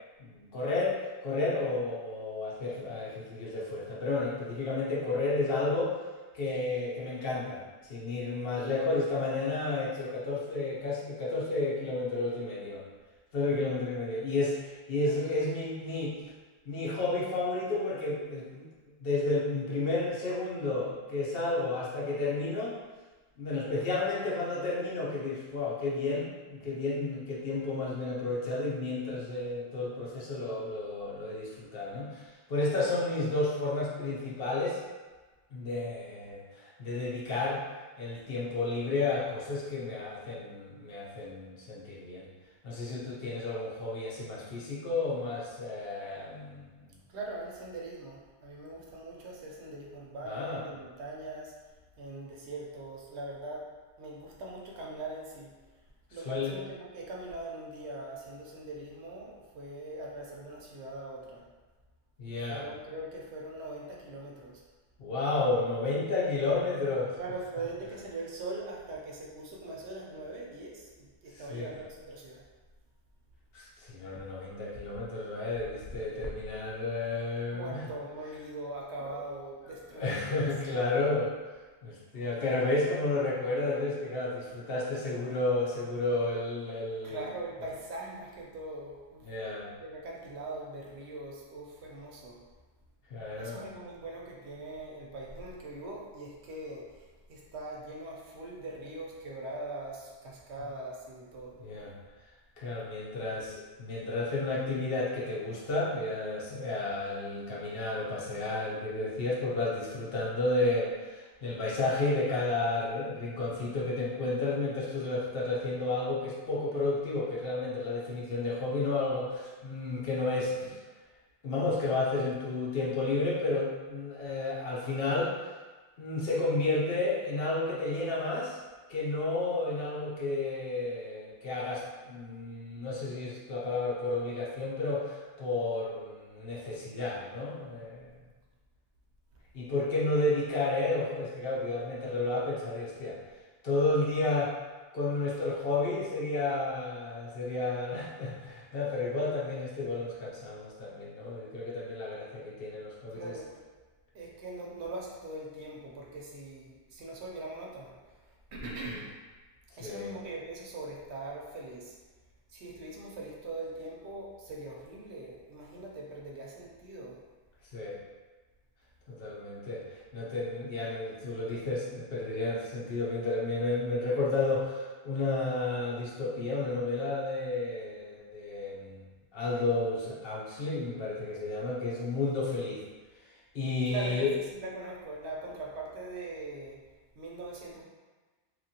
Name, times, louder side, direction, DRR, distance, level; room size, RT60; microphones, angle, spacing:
voice 1, 0.2-6.0 6.3-12.8 13.3-16.1 16.6-18.6 19.0-22.8 23.4-32.2 32.5-34.8 35.5-37.6 38.0-42.3 42.6-46.9 50.2-50.7 56.2-56.5 62.2-62.7 65.0-67.1 71.5-71.7 73.5-77.8 79.1-79.2 79.7-81.3 81.8-87.2 89.2-89.7 93.1-93.6 101.6-101.9 102.6-120.8 121.4-125.3 126.0-128.6 128.9-138.1 139.5-143.2 143.6-144.5 144.9-153.3 158.9-159.0 159.8-160.1 167.7-168.0 169.1-169.9 170.1-179.1 179.3-182.8 183.5-184.3, left 3 dB, 65° left, -5 dB, 0.9 m, -32 dB
voice 2, 47.1-51.5 52.0-53.7 54.0-55.7 56.1-61.4 62.5-64.6 67.2-72.4 76.3-76.5 76.7-76.8 77.4-80.8 87.0-89.3 89.7-92.4 93.4-101.6 153.1-153.6 154.1-159.1 159.8-161.9 162.5-167.2 183.9-186.8 187.1-187.8, right 2 dB, 75° right, -2 dB, 0.9 m, -41 dB
2.9 x 2.4 x 2.7 m, 1.3 s
omnidirectional pair, 1.1 m